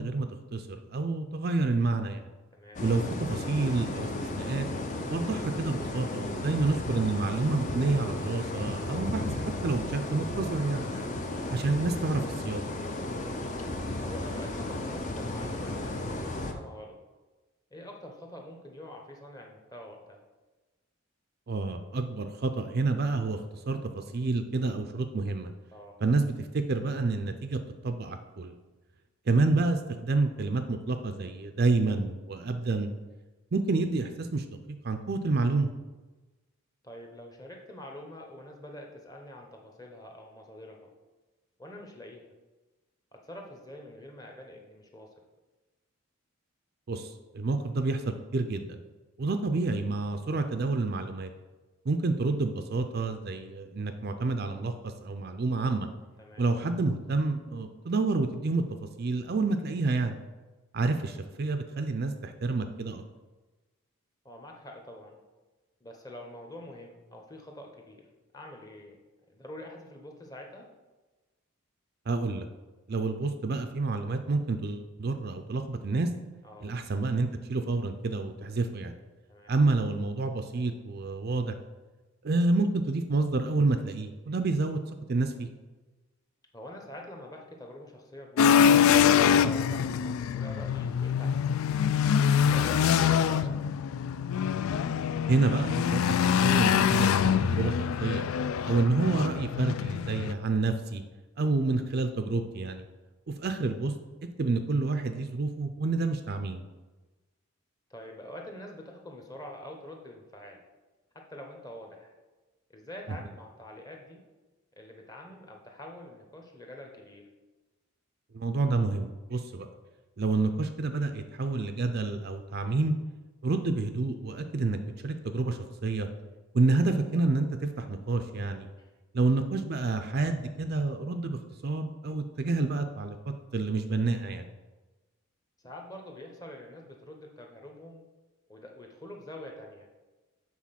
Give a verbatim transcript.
غير ما تختصر أو تغيّر المعنى يعني، تمام. ولو في تفاصيل أو استثناءات وضّحها كده ببساطة، زي ما نذكر إن المعلومة مبنية على دراسة أو بحث حتى لو بشكل مختصر يعني، عشان الناس تعرف السياق. هو أوقات صعب أجمّع المعلومة من أفهمها غلط، إيه أكتر خطأ ممكن يُقع فيه صانع المحتوى وقتها؟ آه، أكبر خطأ هنا بقى هو اختصار تفاصيل كده أو شروط مهمة، آه، فالناس بتفتكر بقى إن النتيجة بتطبّق على الكل. كمان بقى استخدام كلمات مطلقة زي دايمًا وأبدًا ممكن يدّي إحساس مش دقيق عن قوة المعلومة. طيب لو شاركت معلومة وناس بدأت تسألني عن تفاصيلها أو مصادرها وأنا مش لاقيها، أتصرف إزاي من غير ما أبان إني مش واثق؟ بُص، الموقف ده بيحصل كتير جدًا، وده طبيعي مع سرعة تداول المعلومات. ممكن ترد ببساطة زي إنك معتمد على ملخص أو معلومة عامة، تمام. ولو حد مهتم آه، تدوّر وتدّيهم التفاصيل أول ما تلاقيها يعني. عارف الشفافية بتخلّي الناس تحترمك كده أكتر. هو معاك حق طبعًا، بس لو الموضوع مهم أو فيه خطأ كبير، أعمل إيه؟ ضروري أحذف البوست ساعتها؟ هاقول لك، لو البوست بقى فيه معلومات ممكن تضر أو تلخبط الناس، آه، الأحسن بقى إن أنت تشيله فورًا كده وتحذفه يعني. تمام. أمّا لو الموضوع بسيط وواضح، آآ ممكن تضيف مصدر أول ما تلاقيه، وده بيزوّد ثقة الناس فيك. هو أنا ساعات لمّا باحكي تجربة شخصية في بوست الناس بتتأثر وده رأيي بيتعب، أتصرف إزاي وقتها؟ هنا بقى تجربة شخصية أو إن هو رأي فردي زي عن نفسي أو من خلال تجربتي يعني، وفي آخر البوست اكتب إن كل واحد ليه ظروفه وإن ده مش تعميم. طيب أوقات الناس بتحكم بسرعة أو ترد بانفعال، حتى لو أنت واضح، إزاي أتعامل مع التعليقات دي اللي بتعمم أو تحول النقاش لجدل كبير؟ الموضوع ده مهم. بُص بقى، لو النقاش كده بدأ يتحول لجدل أو تعميم، رُد بهدوء وأكد إنك بتشارك تجربة شخصية، وإن هدفك هنا إن أنت تفتح نقاش يعني. لو النقاش بقى حاد كده، رُد باختصار أو اتجاهل بقى التعليقات اللي مش بناءة يعني. ساعات برضه بيحصل إن الناس بترد بتجاربهم وده ويدخلوا في زاوية تانية،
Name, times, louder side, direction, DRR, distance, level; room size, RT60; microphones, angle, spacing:
voice 1, 0.0-2.2 2.8-4.1 4.4-4.7 5.1-10.9 11.5-12.6 21.5-23.4 23.7-25.5 26.0-28.5 29.3-32.9 33.5-34.4 34.8-35.7 46.9-48.8 49.2-51.3 51.9-55.9 56.4-58.6 59.0-60.2 60.7-63.0 72.1-72.5 72.9-76.1 76.6-79.0 79.5-81.5 82.2-84.8 85.1-85.5 95.3-98.2 98.6-101.0 101.4-102.9 103.4-103.9 104.4-106.6 113.1-113.2 118.3-119.7 120.2-122.9 123.4-126.1 126.5-128.7 129.1-133.2 133.5-134.5, right 3 dB, 50° right, 8 dB, 0.4 m, -29 dB
voice 2, 2.5-2.8 10.9-11.1 14.0-17.0 17.7-20.2 25.7-26.0 36.8-40.9 41.6-42.3 43.1-45.1 56.2-56.5 64.2-65.2 65.8-68.0 68.3-69.0 69.3-70.7 76.4-76.7 79.3-79.5 86.5-88.5 89.3-91.6 92.4-93.6 107.9-110.6 111.1-112.2 112.7-114.2 114.8-117.3 128.8-128.9 135.6-138.0 138.5-139.9, left 1 dB, 15° left, 1 dB, 0.9 m, -45 dB
sound 1, 2.7-16.5, left 2 dB, 35° left, 0.6 m, -34 dB
sound 2, 88.4-100.3, left 8 dB, 80° left, 0.3 m, -24 dB
7.3 x 4.0 x 5.8 m, 1.2 s
head